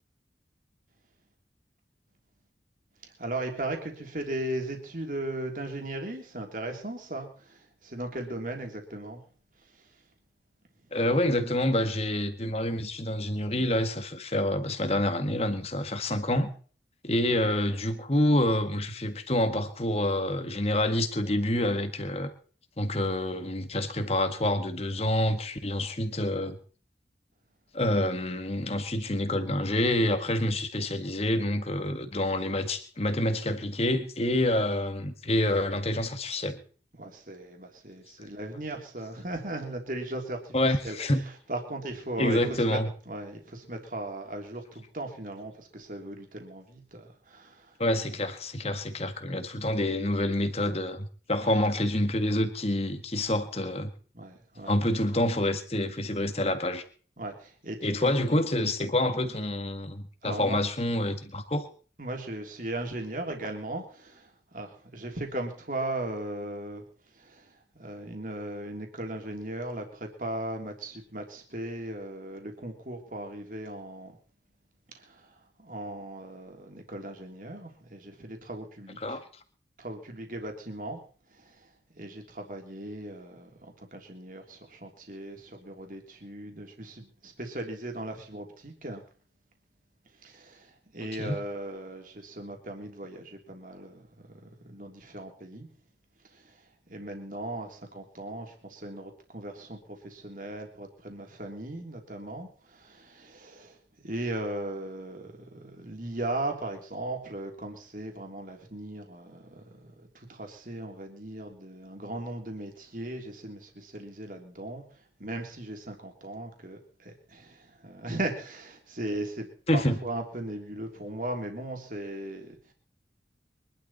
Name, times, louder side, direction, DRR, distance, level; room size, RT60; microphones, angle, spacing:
voice 1, 3.0-9.2 9.6-10.0 36.9-40.6 40.8-41.1 41.5-42.8 43.1-47.8 48.6-48.8 51.4-51.6 54.1-54.7 57.2-58.1 60.2-60.6 62.0-66.8 67.1-74.2 75.0-79.2 79.8-81.0 81.3-89.0 90.1-95.7 96.2-122.7, right 1 dB, 50° right, 3 dB, 3.2 m, -38 dB
voice 2, 10.9-16.5 17.0-22.3 22.8-26.6 27.7-36.6 38.2-38.3 40.5-41.2 42.2-42.9 47.8-53.9 54.7-56.8 57.8-61.7 79.0-79.2 91.2-91.4 119.7-120.0, left 1 dB, 35° left, 8 dB, 1.8 m, -27 dB
23.5 x 12.0 x 4.3 m, 0.43 s
head